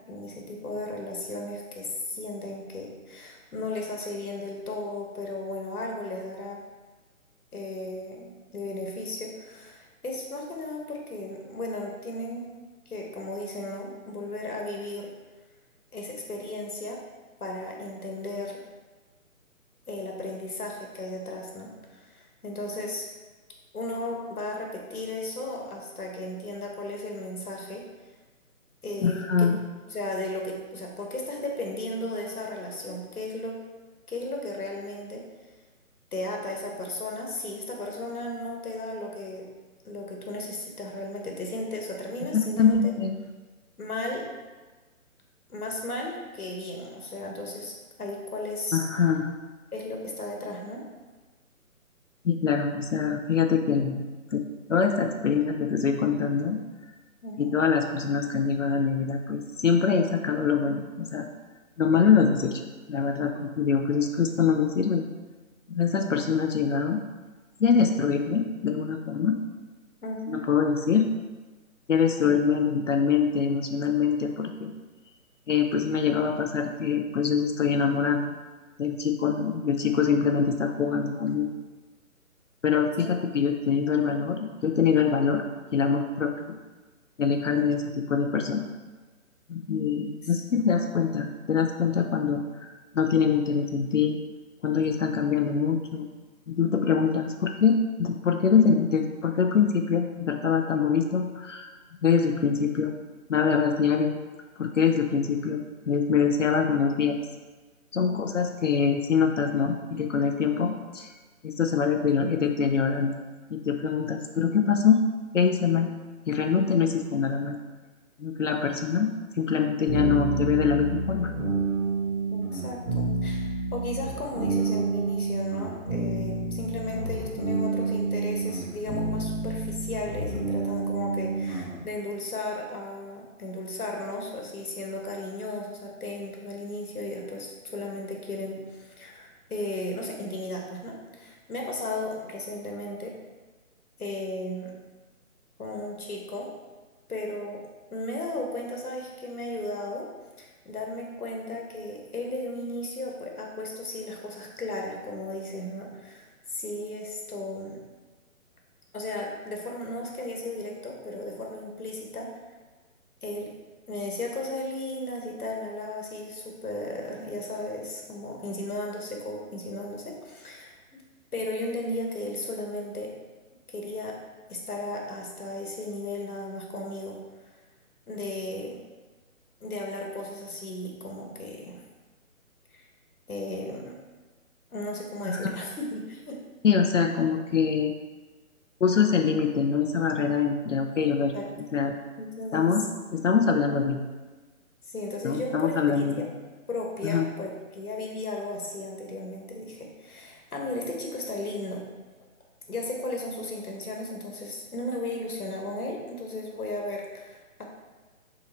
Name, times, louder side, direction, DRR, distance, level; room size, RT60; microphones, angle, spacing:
voice 1, 0.1-6.6 7.5-12.4 12.8-15.1 15.9-17.0 17.4-18.6 19.9-23.0 23.7-27.8 28.8-29.5 29.9-33.6 34.1-35.2 36.1-39.4 39.8-42.9 43.8-44.3 45.5-47.7 48.0-48.8 49.7-50.8 57.2-57.5 70.0-70.4 72.2-72.4 83.0-83.1 87.5-87.6 90.2-90.4 108.0-108.4 115.7-115.8 122.3-143.1 144.0-144.7 145.6-146.5 147.1-147.6 147.9-150.1 150.4-157.8 158.9-162.3 163.2-163.5 163.9-171.0 171.3-173.1 173.7-174.2 174.5-177.2 178.1-178.8 179.6-181.8 182.7-182.8 183.3-184.0 184.7-186.4 191.3-191.4 192.2-192.7 194.9-196.3 196.7-201.8 202.7-207.6, left 2 dB, 85° left, 0 dB, 1.6 m, -35 dB
voice 2, 29.0-29.6 42.3-43.2 48.7-49.3 52.2-54.1 54.3-54.4 54.7-56.6 57.4-61.3 61.8-65.1 65.7-67.0 67.6-69.4 70.3-71.1 71.9-74.7 75.5-78.4 78.8-81.5 82.6-85.4 85.7-86.6 87.2-88.7 89.5-94.2 94.6-96.1 96.5-101.7 102.0-102.9 103.3-104.2 104.6-107.2 107.9-111.1 111.4-113.2 113.5-115.0 115.3-115.9 116.3-117.6 118.2-119.1 119.4-121.3 185.2-185.6 186.6-187.9 188.8-191.3 191.7-192.0 192.5-194.0 195.2-196.3 197.0-197.3, left 6 dB, 60° left, 5 dB, 0.6 m, -24 dB
sound 1, 119.9-131.7, right 3 dB, 20° right, 1.8 m, -29 dB
5.7 x 3.8 x 4.4 m, 1.3 s
hypercardioid pair, 170°, 42 cm